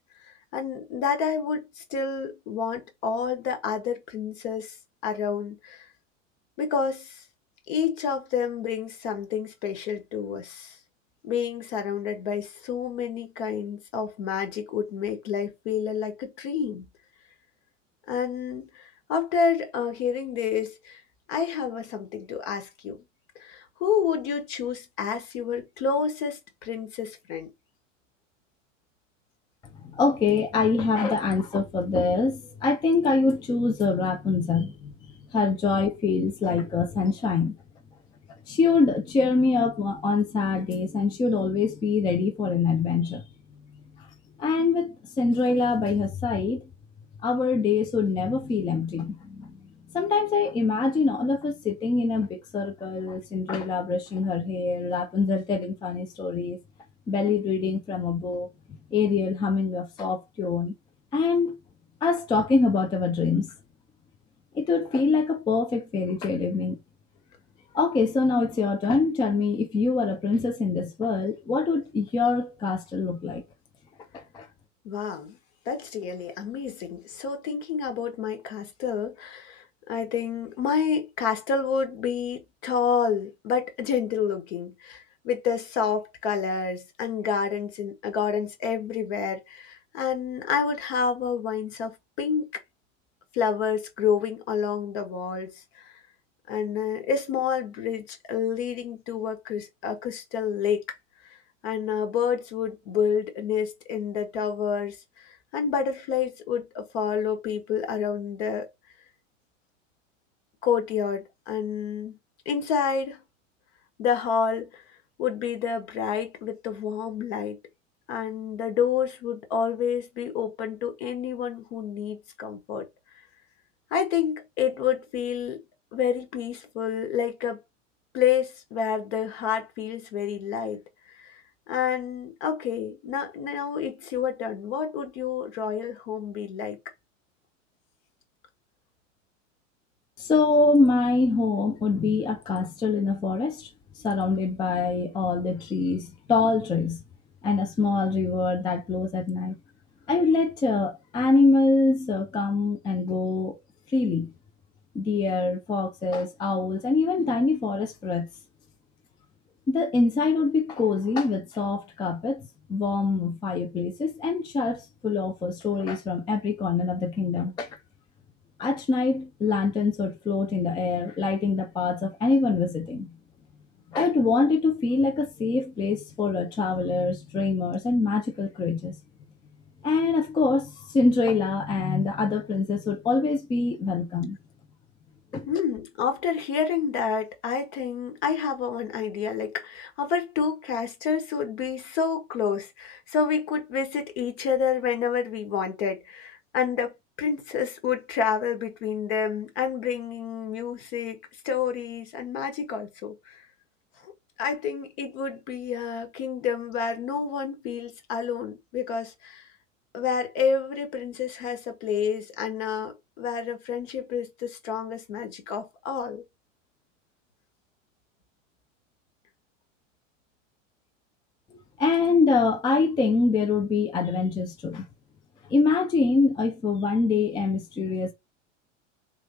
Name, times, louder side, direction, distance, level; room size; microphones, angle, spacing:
voice 1, 0.2-4.7 5.0-5.9 6.6-7.2 7.7-10.8 11.2-16.9 18.1-21.0 21.3-23.0 23.4-27.5 74.8-75.4 75.6-92.6 93.3-95.9 96.5-101.0 101.6-105.0 105.2-108.7 110.6-112.2 112.4-113.2 114.0-114.8 115.2-117.6 118.1-122.9 123.9-125.6 125.9-127.6 128.1-130.8 131.2-131.4 131.7-136.8 185.5-201.2 201.4-203.4 204.0-204.1 204.4-209.5 209.9-216.2, left 7 dB, 50° left, 1.4 m, -29 dB
voice 2, 29.8-34.9 35.3-37.6 38.5-43.2 44.4-46.7 47.2-49.6 49.9-56.6 57.1-58.5 58.9-60.7 61.1-61.5 62.0-63.5 64.5-66.8 67.7-73.4 74.1-74.5 140.2-143.7 144.0-147.0 147.4-149.6 150.1-153.6 153.9-154.3 154.9-158.3 159.7-167.7 168.6-173.1 173.9-178.9 179.8-184.4 185.3-185.5 221.5-224.8 225.5-228.1, left 4 dB, 10° left, 0.4 m, -24 dB
3.5 x 3.1 x 4.0 m
figure-of-eight pair, 90°, 39 cm